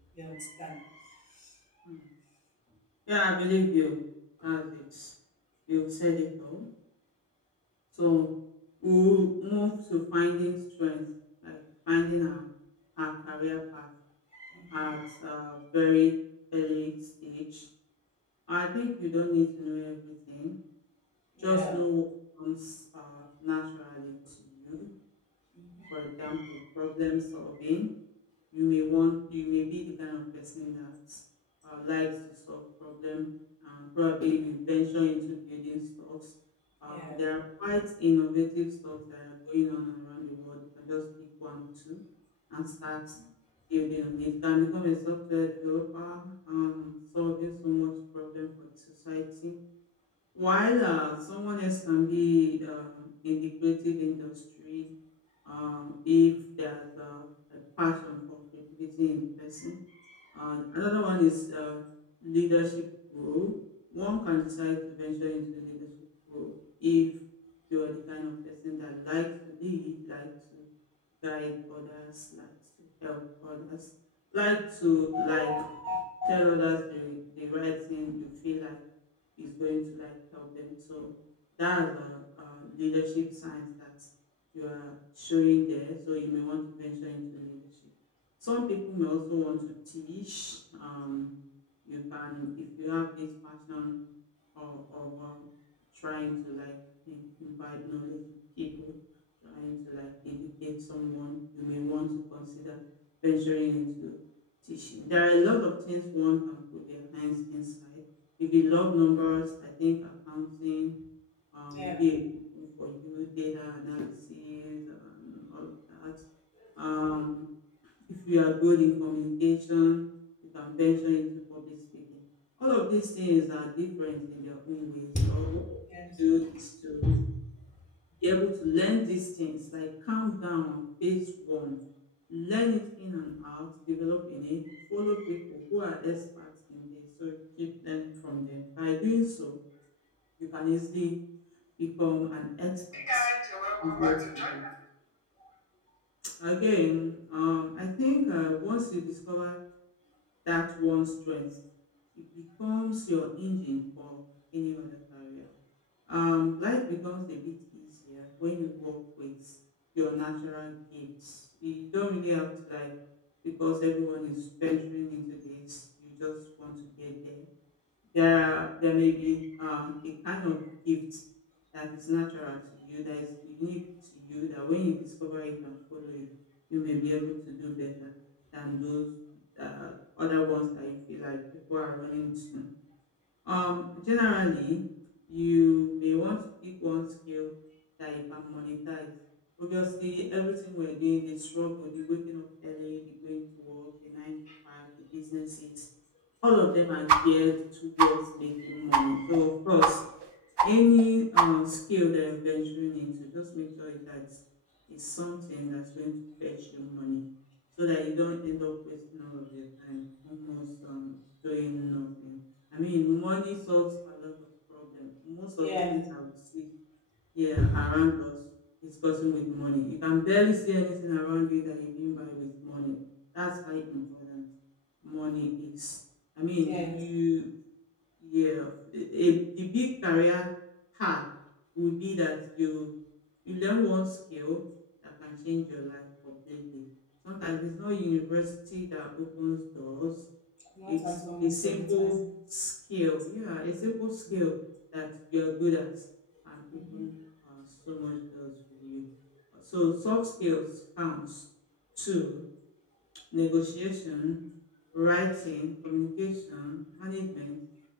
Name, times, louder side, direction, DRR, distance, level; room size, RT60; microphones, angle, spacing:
voice 1, 0.2-1.5 14.3-15.1 21.4-21.8 25.5-26.6 36.8-37.2 43.1-43.2 59.9-60.3 111.7-112.0 116.6-116.7 125.1-125.6 125.9-126.2 127.0-127.2 134.7-134.8 142.9-144.7 190.2-190.3 194.5-194.6 198.6-198.8 199.2-199.3 215.6-216.0 217.5-217.9 226.6-227.0 237.6-237.7 240.8-242.1 246.7-247.0, left 1 dB, 15° left, -3 dB, 1.6 m, -34 dB
voice 2, 3.1-4.0 4.4-5.1 5.7-6.7 8.0-8.3 8.8-11.0 11.4-11.6 11.9-12.5 13.0-13.9 14.7-16.1 16.5-16.9 17.2-17.7 18.5-20.0 20.3-20.5 21.4-22.0 22.4-24.1 24.4-24.9 25.9-27.9 28.5-31.2 31.6-32.1 32.5-33.3 33.6-36.3 36.8-41.0 41.4-42.0 42.5-43.2 43.7-48.5 49.0-49.5 50.3-54.9 55.4-57.2 57.8-59.8 60.3-61.8 62.2-62.8 63.1-63.5 63.9-65.9 66.3-66.5 66.8-67.1 67.7-68.3 68.6-70.6 71.2-72.5 73.0-73.8 74.3-78.8 79.4-81.1 81.6-83.9 84.5-87.7 88.4-89.6 89.9-91.3 91.9-93.9 94.6-95.4 96.0-96.7 97.1-98.9 99.4-102.8 103.2-104.2 104.7-108.0 108.4-110.9 111.5-116.1 116.8-117.5 118.3-120.0 120.5-121.7 122.1-122.2 122.6-125.8 126.2-127.0 128.2-131.8 132.3-134.6 134.9-139.6 140.5-141.1 141.8-143.0 143.8-144.1 144.5-144.6 146.4-149.6 150.5-151.4 152.6-154.2 154.5-155.4 156.1-157.4 157.7-159.6 159.9-162.9 163.6-166.3 166.6-166.7 167.0-167.4 168.1-170.6 170.8-171.2 171.7-173.8 174.1-174.9 175.2-176.2 176.7-178.1 178.5-179.0 179.6-181.4 181.7-182.6 183.4-184.8 185.3-187.5 188.0-189.1 189.6-194.3 194.6-194.8 195.1-195.8 196.4-197.5 197.8-200.0 200.6-204.2 204.9-206.1 206.4-207.2 207.8-211.1 211.4-212.4 212.7-214.3 214.7-216.2 216.5-216.6 217.3-218.3 219.0-222.9 223.3-224.4 225.0-226.0 226.4-227.5 228.2-230.5 230.9-231.2 231.7-232.9 233.4-234.6 235.0-236.8 237.2-240.1 240.8-241.1 241.4-242.1 242.5-244.5 244.9-245.1 245.3-245.9 246.4-246.6 246.9-247.1 247.4-248.5 248.8-249.0 249.7-250.6 251.0-251.4 252.0-252.4 253.3-254.4 254.9-257.6, left 5 dB, 60° left, -5 dB, 1.2 m, -30 dB
sound 1, 197.1-197.2 197.5-197.6 198.0-198.1 198.5-198.6 198.9-199.0 199.3-199.4 199.8-199.9 200.2-200.3 200.6-200.7 201.0-201.1 201.3-201.8, right 6 dB, 70° right, 0.6 m, -23 dB
5.0 x 4.2 x 2.5 m, 0.81 s
wide cardioid pair, 80°, 42 cm